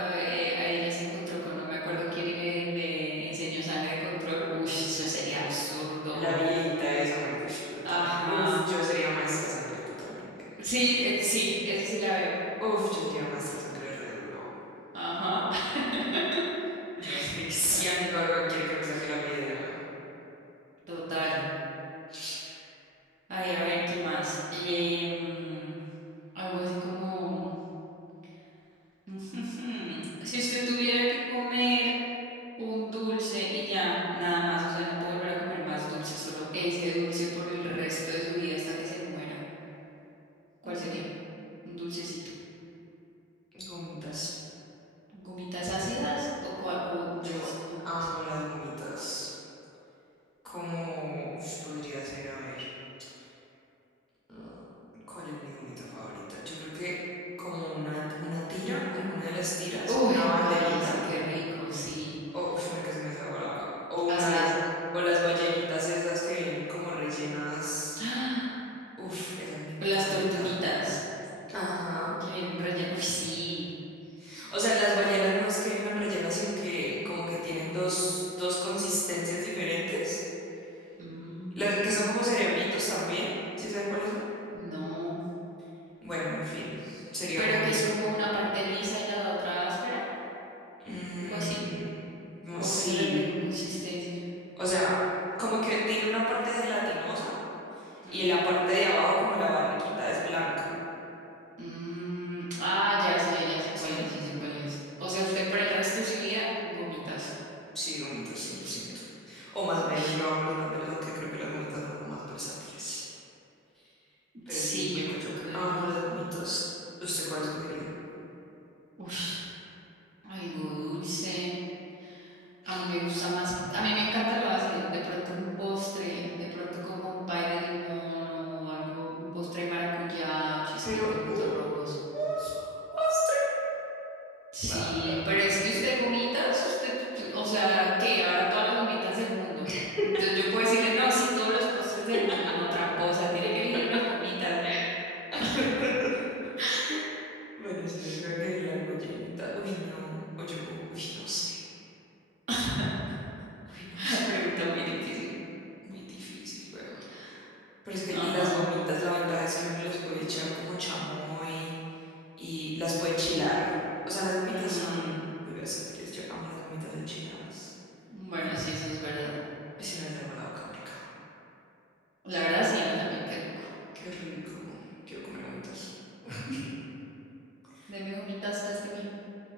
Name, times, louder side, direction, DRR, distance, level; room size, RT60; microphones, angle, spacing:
voice 1, 0.0-6.3 7.8-8.6 10.6-12.4 14.9-16.4 17.0-18.4 18.9-19.0 20.8-21.4 23.3-25.8 26.3-27.5 29.1-31.9 32.6-39.4 40.6-41.1 41.6-42.2 45.1-47.8 59.9-62.2 64.1-64.5 67.9-68.5 69.8-71.0 72.2-73.7 81.0-82.0 84.5-85.2 87.4-90.0 91.1-91.6 92.6-94.2 98.0-98.2 101.6-107.3 108.6-108.8 109.9-110.2 114.5-115.1 115.4-116.1 119.0-119.4 120.2-121.5 122.0-122.3 122.7-131.9 134.5-139.7 140.0-144.6 145.4-145.9 146.6-147.0 148.0-148.2 152.5-153.2 153.9-155.4 157.1-157.4 158.1-158.6 164.5-165.3 168.1-169.4 172.2-173.7 177.9-179.0, equal, 40° right, -7 dB, 0.4 m, -31 dB
voice 2, 6.1-8.0 8.3-9.7 10.0-10.3 12.6-14.4 17.0-19.8 22.1-22.4 40.6-40.9 43.5-44.3 47.2-47.5 47.8-49.3 50.4-52.6 54.3-54.6 55.1-56.9 57.4-61.0 62.3-63.6 63.9-64.5 64.9-68.0 69.0-70.6 71.5-72.1 74.2-80.2 81.6-83.3 83.6-84.2 86.0-87.8 90.8-91.8 92.3-93.3 94.6-94.9 95.4-97.3 98.1-100.7 103.8-104.1 107.7-113.0 114.5-116.6 117.0-117.9 122.6-122.9 130.8-131.5 132.1-132.6 132.9-133.4 134.7-135.2 139.6-139.8 143.4-143.5 144.6-146.1 146.7-147.0 147.6-151.6 152.5-152.6 153.7-154.2 155.8-156.9 157.2-157.4 157.8-161.7 162.4-163.7 164.1-167.7 169.8-171.0 173.9-174.7 175.1-175.9 176.2-176.6 177.8-177.9, equal, ahead, -11 dB, 0.6 m, -32 dB
2.6 x 2.6 x 3.1 m, 2.8 s
head